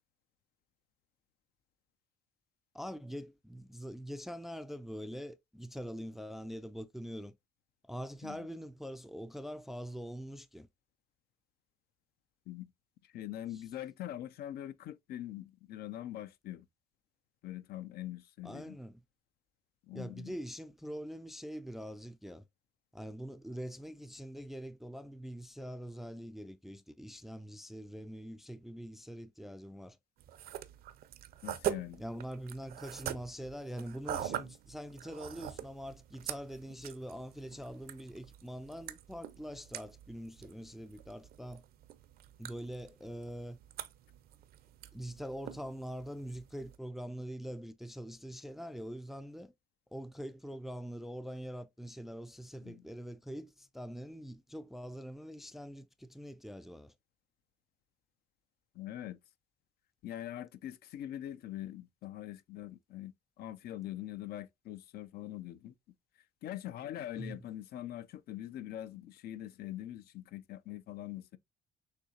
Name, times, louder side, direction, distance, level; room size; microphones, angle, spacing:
voice 1, 2.7-7.3 7.8-10.7 18.4-19.0 19.9-22.5 22.9-30.0 32.0-41.6 42.4-43.6 44.9-49.5 49.9-56.9 67.1-67.4, equal, ahead, 0.3 m, -44 dB
voice 2, 13.0-16.7 17.4-18.8 19.9-20.3 31.4-32.0 52.6-52.8 58.7-59.2 60.0-65.7 66.4-71.4, left 13 dB, 65° left, 0.5 m, -43 dB
sound 1, 30.2-46.8, right 11 dB, 65° right, 0.5 m, -44 dB
6.6 x 2.8 x 2.7 m
cardioid pair, 110°, 17 cm